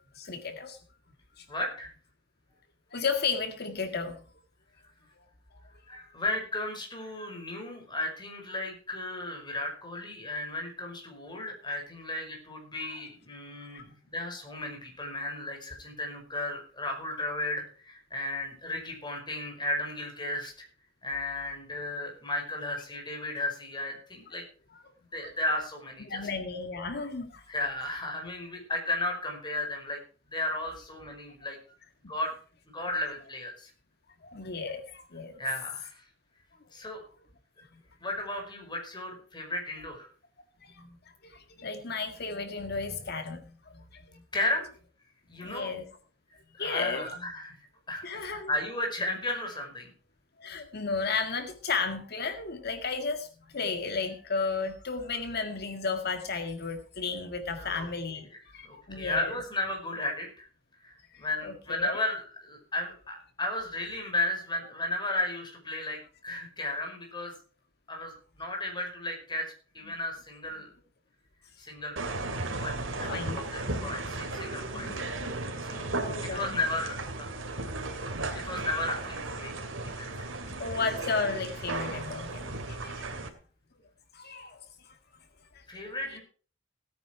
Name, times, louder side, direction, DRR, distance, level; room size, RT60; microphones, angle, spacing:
voice 1, 0.1-0.8 1.4-1.5 2.9-4.2 12.8-13.0 13.7-13.8 24.7-24.8 26.1-27.4 34.2-35.4 36.8-36.9 40.6-41.0 41.2-44.2 45.4-45.9 46.6-47.1 48.0-48.5 50.4-59.3 61.1-62.0 73.0-73.4 74.7-75.1 75.9-76.6 77.8-78.5 80.6-83.0 84.1-84.6 84.8-85.0 85.5-85.6, left 4 dB, 55° left, 8 dB, 1.9 m, -34 dB
voice 2, 1.5-1.9 5.9-20.5 21.0-24.4 25.1-26.2 27.5-30.0 30.3-31.6 32.1-32.3 32.7-33.7 35.4-36.0 36.7-37.0 38.0-40.1 44.3-44.7 45.3-45.7 46.6-47.6 47.9-49.9 57.6-58.2 58.6-60.5 60.8-67.3 67.9-70.7 71.6-72.0 72.6-75.0 75.6-77.3 78.1-80.3 85.7-86.2, left 1 dB, 25° left, 2 dB, 5.4 m, -34 dB
sound 1, 72.0-83.3, right 2 dB, 75° right, 2.6 m, -35 dB
18.0 x 9.8 x 4.6 m, 0.40 s
head